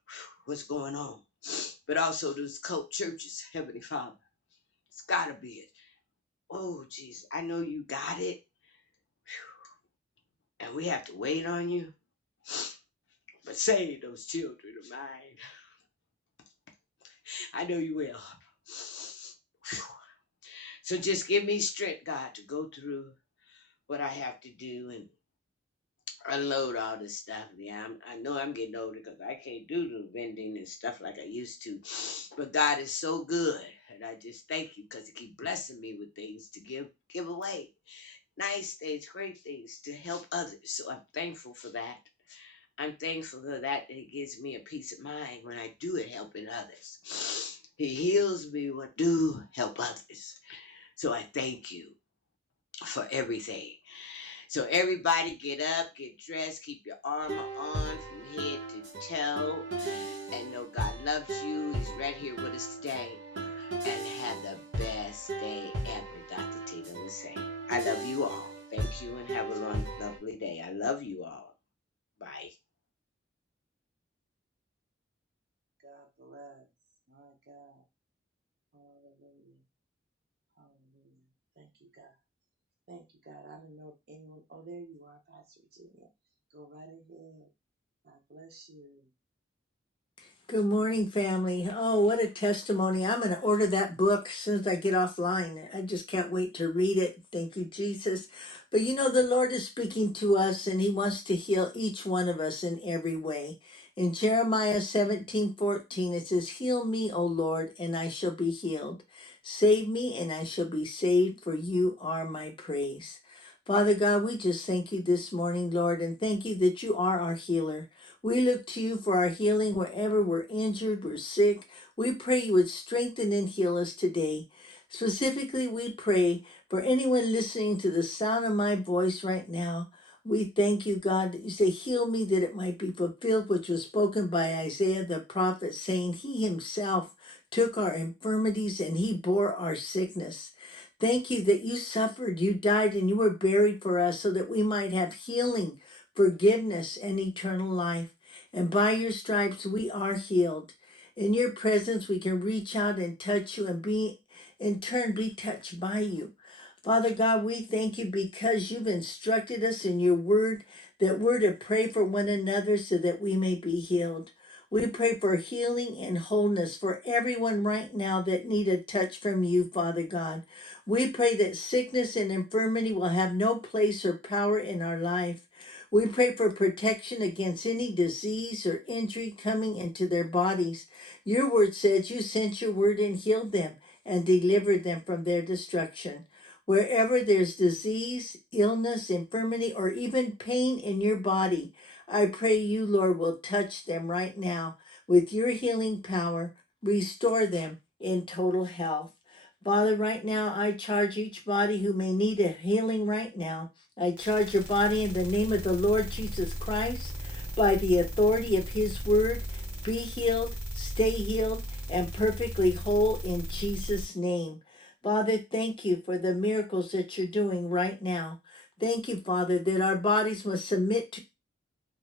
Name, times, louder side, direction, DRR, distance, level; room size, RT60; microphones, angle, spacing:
voice 1, 0.1-4.1 5.1-5.6 6.5-8.4 9.3-9.7 10.6-11.9 12.4-12.8 13.4-15.7 17.3-18.4 18.7-19.3 19.6-20.1 20.4-23.1 23.9-25.1 26.2-42.0 42.3-51.9 52.8-71.5 72.2-72.5, left 4 dB, 80° left, 5 dB, 0.5 m, -34 dB
sound 1, 57.2-70.2, right 2 dB, 90° right, 0.8 m, -37 dB
voice 2, 75.8-76.6 77.1-77.8 78.7-79.6 80.6-81.2 81.6-81.7 82.0-82.1 82.9-85.4 85.7-86.1 86.5-87.5 88.1-89.1, right 2 dB, 55° right, 4 dB, 0.6 m, -51 dB
voice 3, 90.5-129.8 130.2-150.6 151.2-183.7 184.1-196.5 196.8-197.8 198.0-199.1 199.4-203.7 204.0-211.6 211.9-221.2, left 1 dB, 30° left, 4 dB, 0.5 m, -28 dB
sound 2, 204.2-214.1, equal, 10° right, 0.8 m, -37 dB
2.3 x 2.0 x 3.0 m, 0.22 s
head